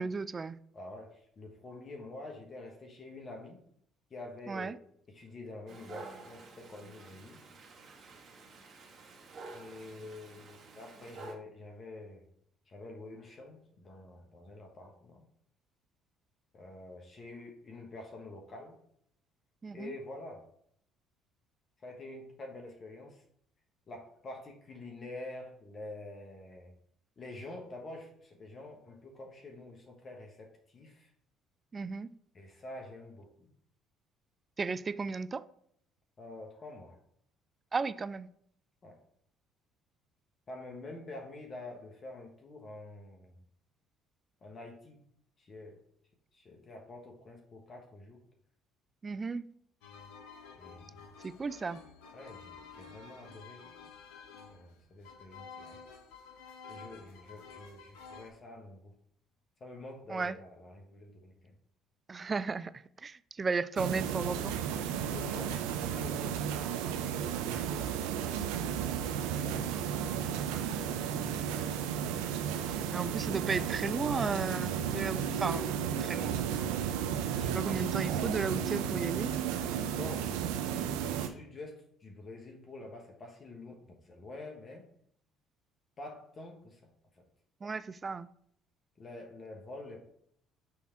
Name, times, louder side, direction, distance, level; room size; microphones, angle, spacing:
voice 1, 0.0-0.6 4.5-4.8 19.6-19.9 31.7-32.1 34.6-35.5 37.7-38.3 49.0-49.5 51.2-51.8 60.1-60.4 62.1-64.6 72.9-75.7 76.0-76.4 77.3-79.3 87.6-88.3, right 4 dB, 30° right, 0.4 m, -34 dB
voice 2, 0.7-3.6 4.1-4.7 5.1-7.4 9.5-12.2 12.7-15.2 16.5-18.8 19.7-20.4 21.8-23.2 23.9-26.7 27.2-31.1 32.3-33.5 36.2-37.0 38.8-38.9 40.5-43.4 44.4-45.0 45.4-45.8 46.3-48.2 50.5-51.0 52.1-53.6 54.5-55.8 56.7-58.9 59.6-61.5 64.9-68.1 69.2-71.2 79.9-84.8 86.0-86.8 89.0-90.0, left 2 dB, 40° left, 1.3 m, -47 dB
Dog, 5.7-11.3, right 3 dB, 55° right, 1.5 m, -50 dB
Mechanical Street Organ - The Hague, 49.8-58.3, left 5 dB, 80° left, 1.1 m, -51 dB
sound 1, 63.8-81.3, right 8 dB, 80° right, 0.5 m, -33 dB
6.2 x 3.5 x 4.8 m
hypercardioid pair, 65°, 0 cm